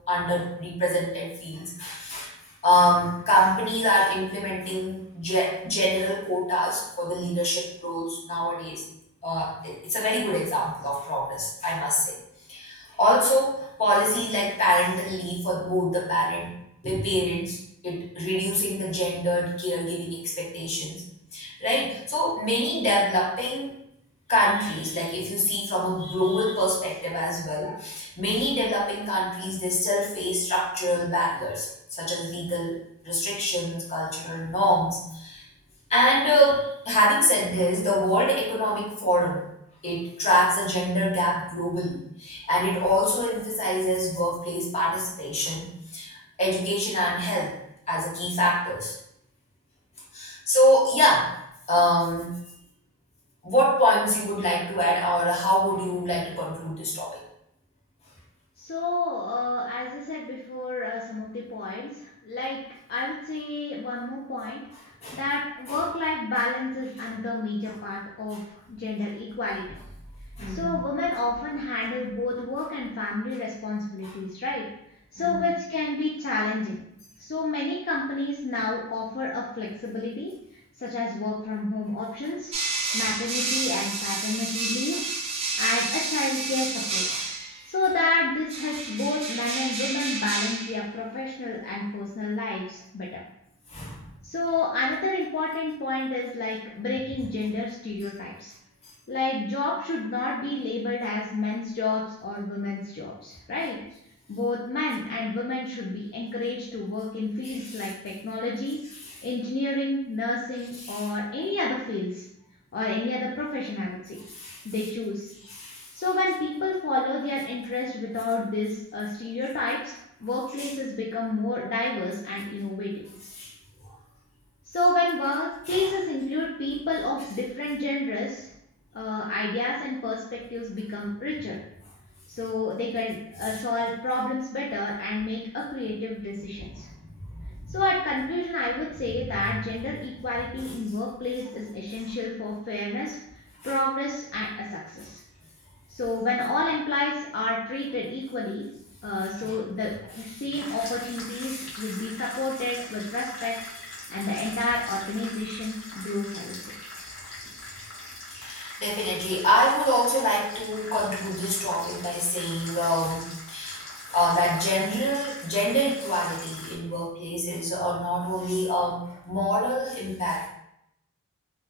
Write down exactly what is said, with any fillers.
underrepresented fields. Um, companies are implementing ge- general quotas for the leadership roles nowadays. Uh, it- it's a very good example of progress, I must say. Also, policies like parental leave for both the parent, the parents, it reducing the gendered caregiving expectations, right? So many developing countries, like if you see from a global perspective as well, many developing countries they still face structural barriers such as legal restrictions, cultural norms, and uh, having said this, the World Economic Forum it tracks the gender gap globally, and it also emphasizes workplace participation, education, and health as the key factors. So yeah, um, what points you would like to add, or how would you like to conclude this topic? So, uh, as I said before, uh, some of the points, like I would say one more point, that work life balance is another major part of gender equality. So, women often handle both work and family responsibilities, right? So, which can be challenging. So, many companies now offer a flexibility, such as work from home options, maternity and paternity leave, and a childcare support. So that this helps both men and women balance their professional and personal lives better. So, another important point is like breaking gender stereotypes. Like, jobs should not be labeled as men's jobs or women's jobs, right? Both men and women should be encouraged to work in fields like technology, engineering, nursing, or any other fields or any other profession, I would say, they choose. So, when people follow their interest without these uh, stereotypes, workplaces become more diverse and innovative. So, when workplaces include people of different genders, uh, ideas and perspectives become richer. So, they can uh, solve problems better and make a creative decisions. So, at conclusion, I would say that gender equality in workplace is essential for fairness, progress, and a success. So, when all employees are treated equally, uh, so the same opportunities will be supported with respect, and the entire organization grows, I would say. Definitely. I would also like to conclude this topic by saying um, uh, that gender, gender equality in workplaces are not only a moral impact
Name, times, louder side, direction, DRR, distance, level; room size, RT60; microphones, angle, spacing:
voice 1, 0.1-2.3 2.6-8.8 9.2-12.2 12.5-16.5 16.8-17.6 17.8-21.0 21.3-23.7 24.3-35.4 35.9-39.4 39.8-47.5 47.9-48.9 50.1-51.3 51.7-52.4 53.4-57.2 65.0-65.2 65.7-65.8 68.3-68.4 70.4-70.7 74.0-74.1 75.2-75.4 82.9-83.0 87.1-87.2 93.7-94.0 107.4-107.8 110.8-111.0 114.3-114.6 115.6-115.8 123.4-123.5 125.7-125.9 137.6-137.7 143.6-143.7 149.5-149.6 151.4-151.7 158.3-170.5, equal, 35° left, -4 dB, 0.9 m, -25 dB
voice 2, 58.6-62.6 62.9-69.6 70.5-74.6 75.1-76.8 77.2-80.3 80.8-82.5 82.9-85.0 85.5-87.1 87.7-93.2 94.2-98.5 99.1-103.8 104.3-112.2 112.7-114.2 114.6-115.3 115.9-123.1 124.7-128.5 128.9-131.6 132.3-136.9 137.7-143.2 143.6-145.2 145.9-148.7 149.0-153.5 154.1-156.7, left 2 dB, 50° left, -3 dB, 0.4 m, -29 dB
sound 1, 82.5-87.6 88.5-90.9, right 3 dB, 30° right, 0.4 m, -30 dB
sound 2, 150.5-166.7, left 2 dB, 85° left, 1.0 m, -41 dB
2.7 x 2.1 x 3.7 m, 0.74 s
head